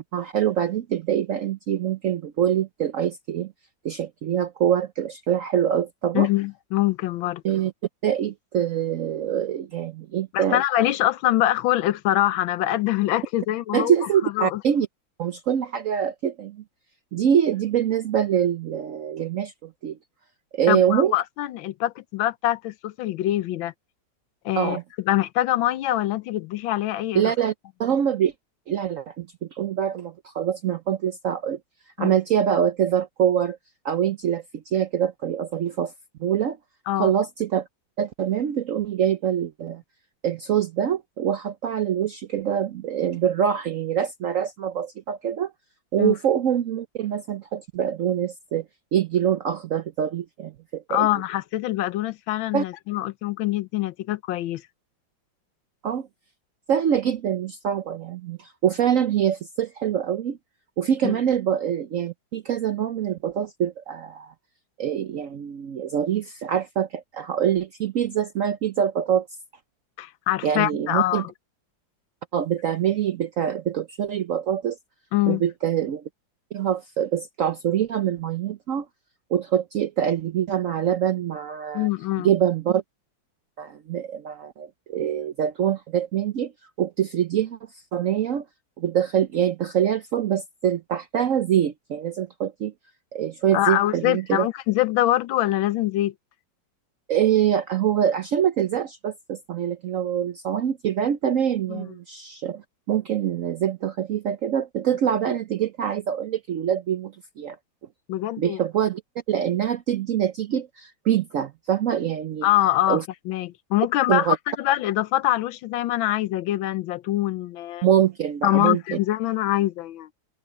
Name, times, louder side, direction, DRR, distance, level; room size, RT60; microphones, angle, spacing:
voice 1, 0.0-3.5 3.8-6.3 7.4-7.7 8.0-10.6 13.7-14.9 15.2-16.6 17.1-20.0 20.5-21.1 24.5-24.8 27.1-27.5 27.8-28.3 28.7-31.6 32.0-33.6 33.8-35.9 36.2-36.6 37.0-37.7 38.0-39.8 40.2-45.5 45.9-48.6 48.9-51.1 52.5-52.6 55.8-56.1 56.7-60.4 60.8-64.3 64.8-69.3 70.4-71.2 72.3-74.8 75.3-76.0 76.5-78.9 79.3-81.9 82.2-82.8 83.6-86.5 86.8-88.4 88.8-92.7 93.1-94.5 97.1-107.6 108.4-109.0 109.3-112.5 112.9-113.0 114.1-114.4 117.8-119.0, right 9 dB, 70° right, 0.7 m, -24 dB
voice 2, 6.1-7.4 10.3-13.9 14.2-14.6 20.7-23.7 24.4-24.8 25.1-27.2 32.0-32.1 36.9-37.1 46.0-46.1 50.9-54.6 61.0-61.2 70.0-71.3 75.1-75.4 81.7-82.3 93.5-96.1 101.7-101.8 108.1-108.6 112.4-113.0 113.3-117.8 118.4-120.1, left 14 dB, 85° left, 1.5 m, -24 dB
open air
omnidirectional pair, 2.1 m